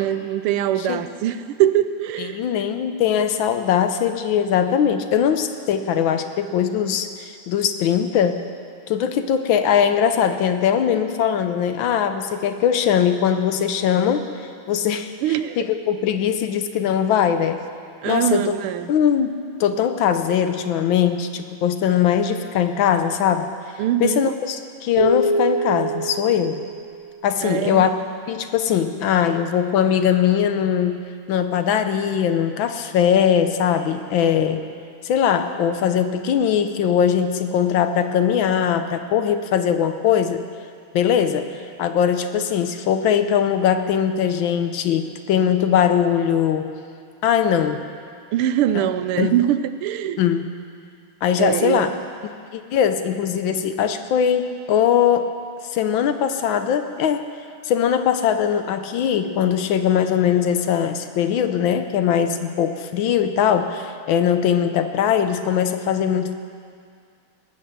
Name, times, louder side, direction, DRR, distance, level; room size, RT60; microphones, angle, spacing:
voice 1, 0.0-2.4 15.2-15.7 18.0-18.9 23.8-24.3 27.4-27.9 48.3-50.2 51.4-52.0, right 11 dB, 85° right, 12 dB, 1.5 m, -22 dB
voice 2, 2.2-8.4 8.9-14.2 14.7-15.1 15.6-17.6 18.0-18.5 18.9-23.5 24.0-26.6 27.2-27.9 28.3-31.0 31.3-34.6 35.0-40.4 40.9-41.5 41.8-46.7 47.2-47.8 48.7-48.8 49.2-49.3 50.2-50.4 51.2-51.9 52.2-55.3 55.7-57.3 57.6-66.3, left 8 dB, 70° left, 9 dB, 1.4 m, -20 dB
sound 1, 25.0-27.5, right 1 dB, 20° right, 1.1 m, -24 dB
20.0 x 8.6 x 6.6 m, 2.3 s
omnidirectional pair, 2.4 m